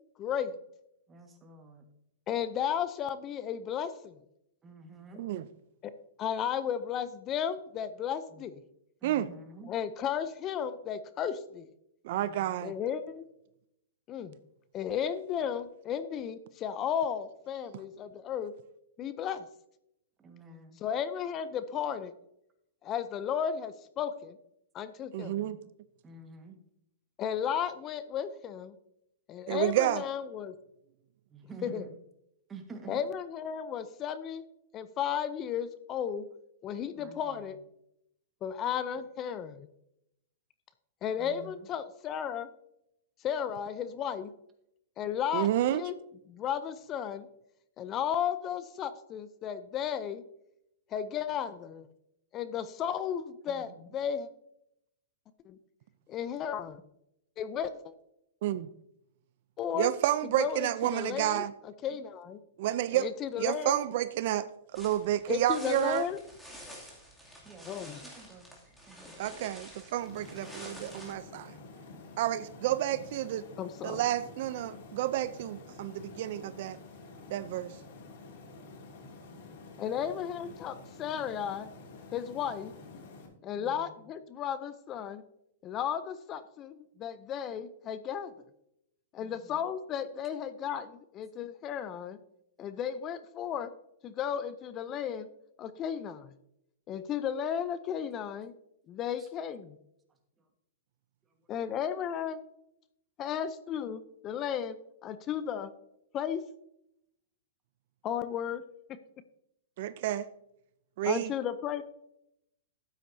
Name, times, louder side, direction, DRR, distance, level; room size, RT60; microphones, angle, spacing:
voice 1, 0.2-0.5 2.3-4.2 5.8-5.9 6.2-8.5 9.7-11.7 12.6-13.2 14.1-14.3 14.7-18.5 19.0-19.5 20.8-22.1 22.8-24.4 24.7-25.3 27.2-28.7 29.3-30.5 31.6-31.8 32.9-34.4 34.7-36.3 36.6-37.6 38.4-39.7 41.0-42.5 43.2-44.3 45.0-46.0 46.3-47.3 47.8-50.2 50.9-51.9 52.3-54.3 55.5-55.6 56.1-56.8 57.4-57.7 59.6-59.9 60.4-62.4 62.9-63.8 65.3-66.2 67.6-68.0 73.6-74.0 79.8-81.7 82.1-82.7 83.4-85.2 85.6-88.3 89.1-92.2 92.6-93.7 94.0-95.3 95.6-96.3 96.9-98.5 98.9-99.8 101.5-102.4 103.2-104.8 105.0-105.7 106.1-106.4 108.0-108.6 111.0-111.8, left 8 dB, 30° left, 13 dB, 0.6 m, -34 dB
voice 2, 1.1-1.8 4.6-5.3 8.3-8.4 9.0-9.7 20.2-20.8 25.2-25.6 26.0-26.6 31.3-31.9 32.5-33.0 36.9-37.5 41.1-41.7 53.5-53.8 67.4-68.5 68.9-69.3 83.5-84.0 89.2-89.6 99.2-99.3, right 3 dB, 15° right, 4 dB, 1.6 m, -50 dB
voice 3, 12.0-12.7 25.1-25.6 29.5-30.0 45.3-45.8 58.4-58.7 59.8-61.5 62.6-63.1 63.4-64.5 64.7-66.0 69.2-71.5 72.2-73.4 73.8-76.8 77.3-77.7 109.8-110.3 111.0-111.3, right 13 dB, 55° right, 14 dB, 0.5 m, -30 dB
sound 1, 64.7-71.1, equal, 5° left, 2.6 m, -49 dB
sound 2, 70.0-83.3, left 3 dB, 60° left, 2.6 m, -49 dB
12.5 x 9.1 x 2.7 m, 0.79 s
hypercardioid pair, 135°, 0 cm